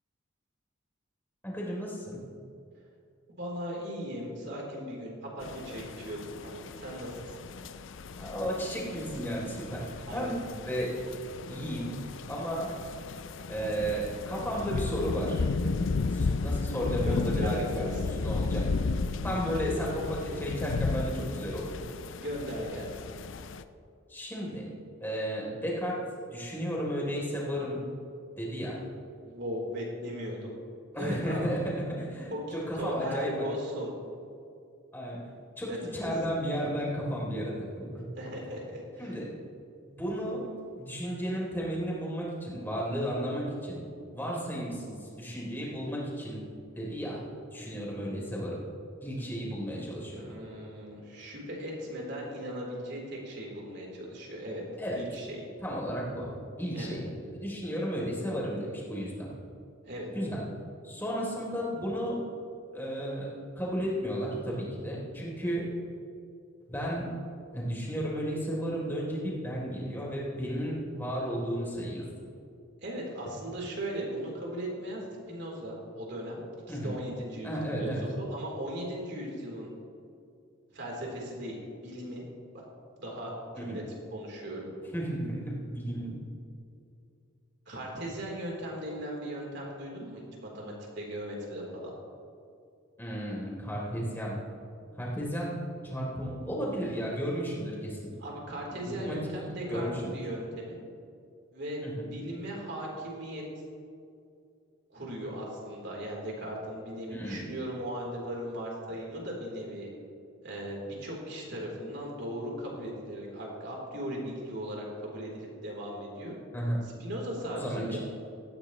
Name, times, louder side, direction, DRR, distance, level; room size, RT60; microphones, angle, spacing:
voice 1, 1.4-2.2 8.2-9.9 10.1-10.9 11.5-11.9 12.3-12.7 13.5-15.5 16.0-18.7 19.2-21.7 24.1-24.7 25.0-26.0 26.3-27.8 28.4-28.8 30.9-33.5 34.9-35.2 35.6-38.1 39.0-39.3 39.9-40.5 40.7-43.9 44.1-47.2 47.5-48.6 49.0-50.3 54.8-55.1 55.6-56.3 56.6-59.3 60.1-60.4 60.8-62.2 62.7-63.3 63.6-65.7 66.7-67.1 67.5-72.0 76.7-77.0 77.4-78.0 83.6-83.8 84.9-86.2 93.0-94.4 94.9-98.1 98.9-99.2 99.7-100.2 101.8-102.1 107.1-107.5 116.5-116.8 117.5-118.0, equal, 10° left, -4 dB, 3.4 m, -33 dB
voice 2, 3.4-7.4 10.1-10.4 17.0-17.9 22.2-23.0 29.2-30.5 31.0-31.4 32.3-33.9 35.7-36.1 38.2-39.1 50.1-54.6 54.9-55.5 56.7-57.0 59.9-60.1 72.8-79.7 80.7-82.2 82.5-82.6 83.0-83.8 84.1-84.7 87.7-91.9 94.8-94.9 98.2-100.8 101.5-103.4 104.9-109.9 110.4-116.3 117.0-118.0, equal, 55° right, -2 dB, 3.9 m, -38 dB
sound 1, 5.4-23.6, left 4 dB, 65° left, 0.5 m, -34 dB
17.5 x 14.5 x 3.2 m, 2.5 s
head